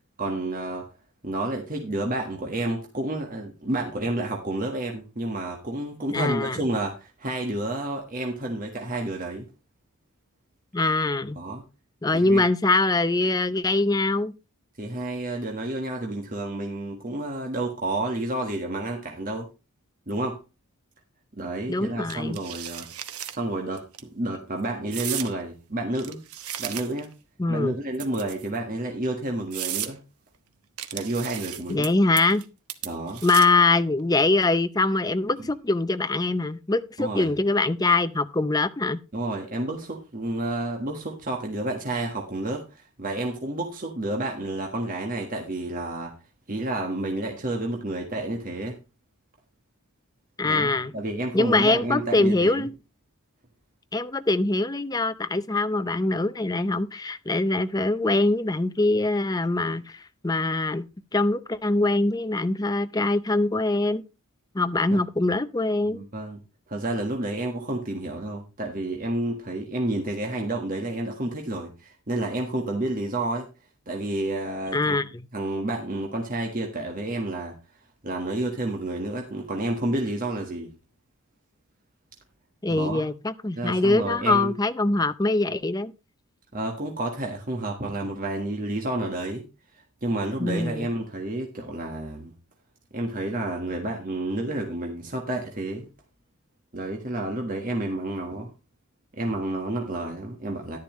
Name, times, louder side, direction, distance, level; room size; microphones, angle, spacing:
voice 1, 0.2-0.9 1.2-9.5 11.4-11.6 12.1-12.5 14.8-19.5 20.1-20.4 21.3-22.9 23.3-23.8 24.1-26.2 26.6-27.1 27.5-30.0 30.9-31.9 32.8-33.2 37.0-37.3 39.1-46.1 46.5-48.8 50.4-52.7 64.9-65.0 65.9-66.4 66.7-73.5 73.9-75.1 75.3-77.5 78.0-80.7 82.7-83.0 83.5-84.5 86.5-89.4 90.0-92.3 92.9-95.9 96.7-98.5 99.1-100.8, right 1 dB, 40° right, 1.5 m, -30 dB
voice 2, 6.1-6.6 10.7-11.4 12.0-14.3 21.7-22.4 27.4-27.7 31.7-32.4 33.2-39.0 50.4-50.9 51.3-52.7 53.9-60.8 61.1-64.0 64.5-66.0 74.7-75.0 82.6-85.9 90.4-90.9, left 2 dB, 15° left, 0.5 m, -23 dB
Plastic Blinds, 22.1-23.4 23.8-24.0 24.9-25.3 25.9-27.1 27.9-28.6 29.1-29.2 29.5-29.9 30.8-31.9 32.2-32.4 32.7-33.6, right 11 dB, 85° right, 1.0 m, -34 dB
11.0 x 10.5 x 3.1 m
head